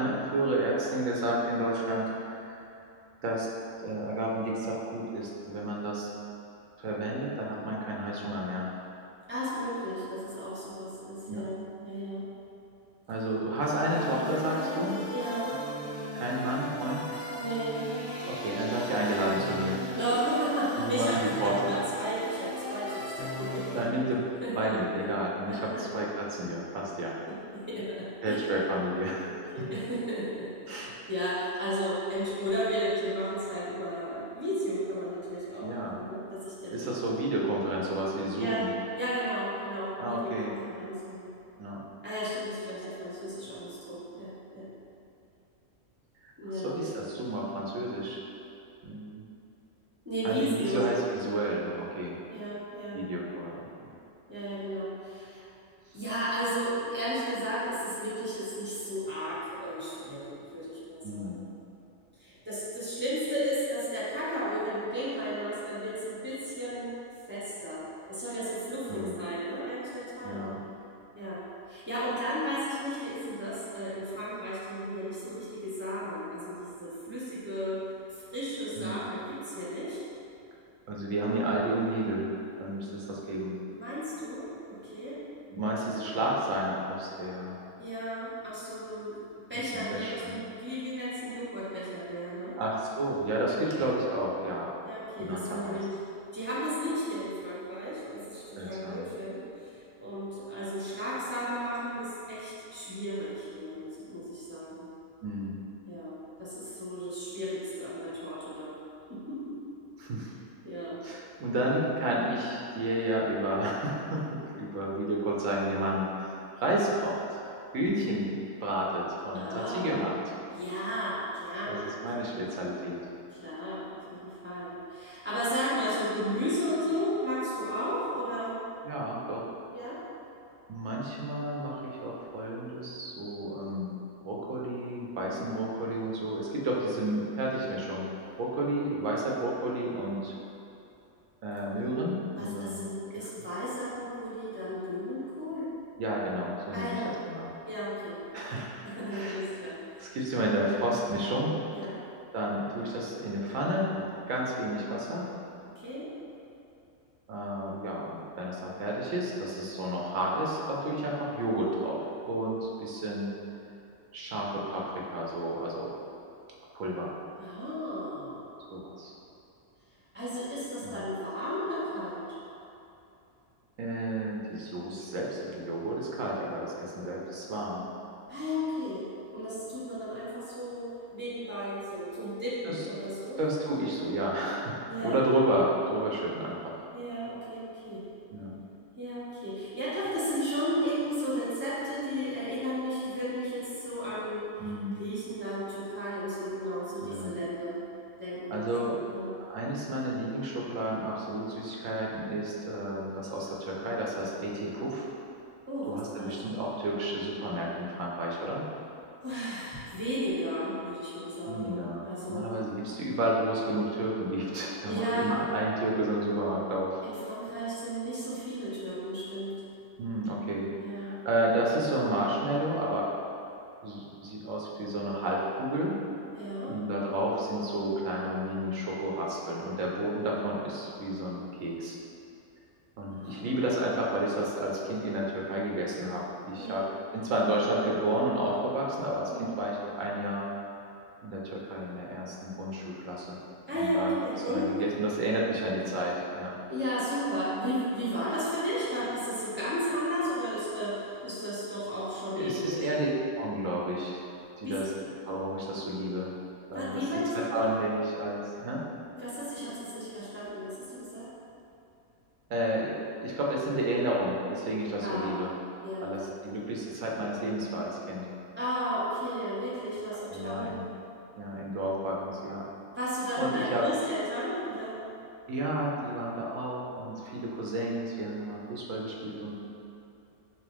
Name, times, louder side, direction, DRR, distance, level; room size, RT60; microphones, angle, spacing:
voice 1, 0.0-2.6 3.2-3.5 3.8-6.1 6.8-8.7 11.3-11.5 13.1-15.0 16.1-17.0 18.3-19.8 20.8-21.5 23.7-27.2 28.2-29.4 30.7-30.9 35.6-36.0 36.7-38.7 40.0-40.5 41.6-41.8 46.2-48.2 48.8-49.2 50.2-52.1 52.9-53.6 61.0-61.4 68.9-69.1 70.2-70.6 78.8-79.0 80.9-82.3 82.6-83.6 85.5-87.5 89.9-90.3 92.6-94.7 95.2-95.8 98.6-99.1 105.2-105.6 110.0-110.3 111.0-117.4 117.7-118.3 118.6-120.2 121.7-123.0 128.8-129.5 130.7-133.9 134.2-138.1 138.4-140.3 141.4-142.9 143.1-143.5 146.0-147.0 147.2-147.5 148.3-148.8 149.1-149.4 150.0-151.6 152.3-155.2 157.3-163.3 164.1-165.9 166.7-167.1 168.7-169.1 170.8-171.0 173.8-177.8 182.6-182.8 183.4-186.8 188.3-188.5 194.6-195.0 197.0-197.4 198.5-199.0 199.4-205.1 205.9-208.6 211.5-217.0 220.0-220.7 220.9-223.1 223.8-226.0 226.7-232.0 233.0-236.9 237.1-240.5 241.2-243.4 243.7-244.1 244.5-246.5 252.4-254.2 254.6-254.9 255.3-256.3 256.7-257.0 257.3-258.8 262.5-265.5 266.0-268.3 270.1-270.8 271.4-272.6 273.4-273.8 275.5-279.5, right 1 dB, 85° right, -2 dB, 1.1 m, -31 dB
voice 2, 9.3-12.3 15.1-15.6 17.3-17.8 19.9-21.1 21.4-23.7 24.4-24.8 25.5-25.9 27.3-28.5 29.2-36.8 38.3-38.6 38.9-41.3 42.0-44.7 46.4-46.7 50.0-50.8 52.3-53.0 54.3-55.4 55.9-61.5 62.2-66.9 67.3-70.5 71.1-71.4 71.7-77.8 78.3-80.0 83.7-85.2 87.8-89.2 89.5-92.6 93.4-93.7 94.8-96.0 96.3-104.9 105.8-108.7 109.1-109.4 110.6-111.0 119.3-120.0 120.5-121.9 122.2-122.5 123.3-128.6 129.7-130.0 142.4-145.7 146.7-147.1 147.7-149.8 151.7-152.0 155.7-156.1 167.4-168.4 170.1-172.3 178.3-179.1 179.3-183.4 184.9-185.2 186.9-188.0 189.0-194.7 195.0-197.8 198.2-199.3 205.7-206.3 209.2-212.5 214.8-215.4 217.0-219.6 220.8-221.2 226.3-226.8 233.2-233.5 236.6-236.9 239.3-239.5 243.7-244.6 246.7-252.9 254.6-254.7 256.7-257.5 259.2-261.3 265.0-265.4 265.8-266.3 268.6-270.8 272.9-275.0, equal, 10° right, -10 dB, 0.9 m, -34 dB
sound 1, 13.6-23.8, left 1 dB, 40° left, 0.6 m, -37 dB
5.8 x 2.0 x 3.3 m, 2.7 s
omnidirectional pair, 1.3 m